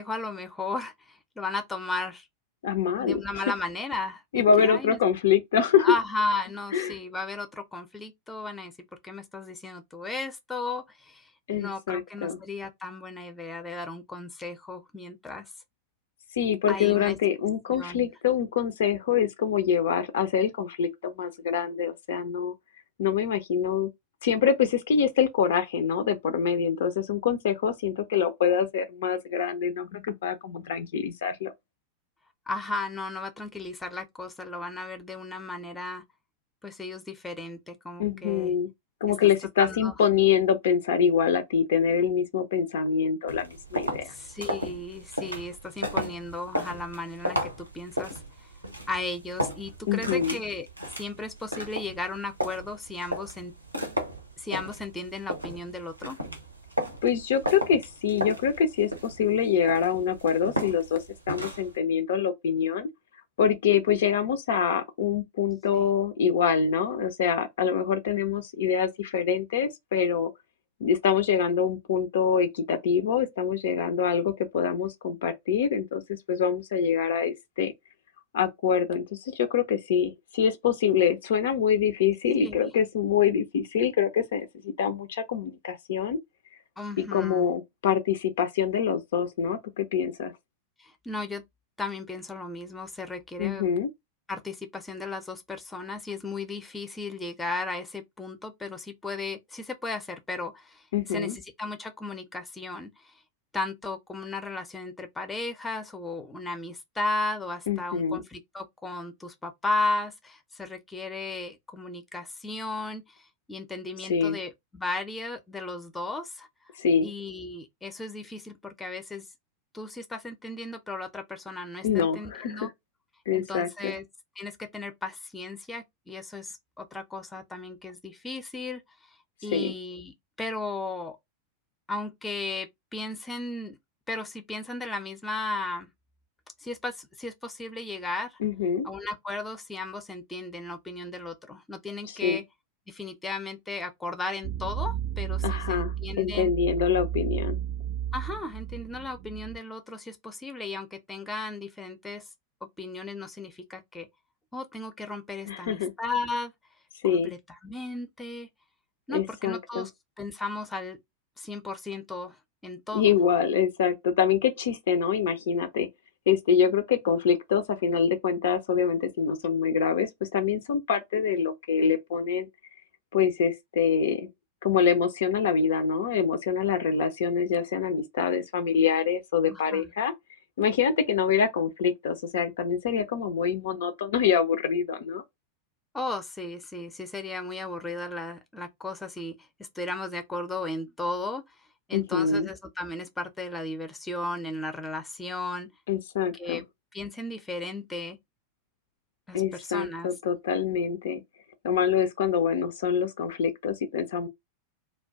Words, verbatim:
a lo mejor lo van a tomar A de mal. una mala manera, Y de va a que: haber "Ay, otro me" conflicto. ajá, no, sí, va a haber otro conflicto, van a decir: "¿Por qué me estás diciendo tú esto?". No, creo que no Exacto. sería tan buena idea de dar un consejo mientras Sí, porque hay una durante un discusión. conflicto, un consejo es como llevar hacer el conflicto más grande, o sea, no no me imagino siempre, pues, es que ya está el coraje, ¿no?, de por medio, entonces, un consejo siento que lo puede hacer más grande, no creo que pueda como tranquilizarlo. Ajá, no, no va a tranquilizar la cosa, lo van a ver de una manera, pues, ellos diferente, como que Ujú, como que estás les estás tratando imponiendo pensar igual a ti, tener el mismo pensamiento, la misma idea. Sí, sí, estás imponiendo, ajá, la manera en la que tú piensas a ellos. ¿Y tú crees de Ujú. que siempre es posible llegar a un acuerdo si ambos en si ambos entienden la opinión del otro? Pues, yo creo que sí, yo creo que sí es posible llegar a un acuerdo si los dos estamos entendiendo la opinión, porque, pues, llegamos a un Sí. punto igual, ¿no? O sea, a lo mejor tenemos ideas diferentes, pero estamos llegando a un punto equitativo, estamos llegando a algo que podamos compartir, entonces, pues, vamos a llegar a este acuerdo. Entonces, yo creo que sí, sí es posible. Suena muy difícil y creo Sí. que es muy difícil, creo que se necesita mucha comunicación y Ujú. como participación de los dos, ¿no? ¿Tú qué piensas? No, yo también pienso lo mismo, se requiere Ujú. participación de las dos personas y es muy difícil llegar a ese punto, pero sí puede sí se puede hacer, pero se Ujú. necesita mucha comunicación, tanto como una relación entre parejas, o una amistad, o hasta un Ujú. conflicto con tus papás, se requiere comunicación y entendimiento Sí. de vario de los dos, Sí. y eso es difícil porque a veces tú sí estás entendiendo, pero la otra persona no está No. entendiendo. Exacto. Entonces, tienes que tener paciencia, y eso es otra cosa también que es difícil, Sí. y pero aunque piensen pero si piensan de la misma sí es pas sí es posible llegar a Ujú. un acuerdo si ambos entienden la opinión del otro. No tienen Sí. que definitivamente acordar en todo, pero si se Ajá, entienden entendiendo la opinión. Ajá, entendiendo la opinión del otro sí es posible, y aunque tengan diferentes opiniones, no significa que: "Oh, tengo que romper esta amistad Sí. completamente". No, porque no Exacto. todos pensamos al cien por ciento en todo. Igual, exacto. También qué chiste, ¿no? Imagínate, este, yo creo que conflictos, a final de cuentas, obviamente, si no son muy graves, pues, también son parte de lo que le ponen, pues, este, como la emoción a la vida, ¿no? Emoción a las relaciones, ya sean amistades, familiares o de Ajá. pareja. Imagínate que no hubiera conflictos, o sea, también sería como muy monótono y aburrido, ¿no? Oh, sí, sí, sí sería muy aburrida la la cosa si estuviéramos de acuerdo en todo. Entonces, Ujú. eso también es parte de la diversión en la relación, que Exacto. piensen diferente las Exacto, personas. totalmente. Lo malo es cuando, bueno, son los conflictos y pensan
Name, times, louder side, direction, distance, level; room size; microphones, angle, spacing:
voice 1, 0.0-2.3 2.9-5.0 5.8-8.7 9.0-15.5 16.7-17.2 17.7-18.1 32.5-36.0 36.6-38.5 39.6-40.0 44.0-48.2 48.9-50.7 50.9-53.5 54.4-56.2 65.7-65.9 82.4-82.6 86.8-87.5 90.8-91.4 91.8-93.7 94.3-103.2 103.5-116.5 117.0-119.3 119.7-122.7 123.3-124.1 124.4-128.8 129.4-131.2 131.9-133.8 134.1-135.9 136.6-138.4 138.8-142.4 142.9-146.5 148.1-152.2 152.6-154.1 154.5-156.5 157.0-158.5 159.1-159.9 160.2-161.0 161.4-162.4 162.6-163.1 179.5-179.9 185.9-189.5 189.8-191.4 191.9-195.7 196.4-196.6 196.9-198.2 199.3-200.1, left 3 dB, 10° left, 0.5 m, -35 dB
voice 2, 2.6-3.4 4.3-5.9 6.7-6.9 11.5-12.4 16.4-22.5 23.0-23.9 24.2-31.5 38.0-38.7 39.0-44.0 49.9-50.4 57.0-61.0 61.3-62.9 63.4-70.3 70.8-77.7 78.3-86.2 87.0-90.3 93.4-93.9 100.9-101.4 107.7-108.2 114.0-114.4 116.8-117.1 121.8-122.7 123.3-124.0 129.5-129.7 138.4-138.9 142.2-142.4 145.4-147.6 155.5-155.9 157.0-157.3 159.1-159.9 162.9-165.9 166.3-172.5 173.1-174.3 174.6-180.1 180.6-185.2 191.9-192.5 195.9-196.6 199.3-201.2 201.6-204.3, left 7 dB, 60° left, 0.4 m, -25 dB
sound 1, 43.3-61.8, equal, 85° right, 0.6 m, -34 dB
sound 2, 144.4-149.6, right 10 dB, 45° right, 0.3 m, -33 dB
2.4 x 2.2 x 3.4 m
figure-of-eight pair, 90°, 0 cm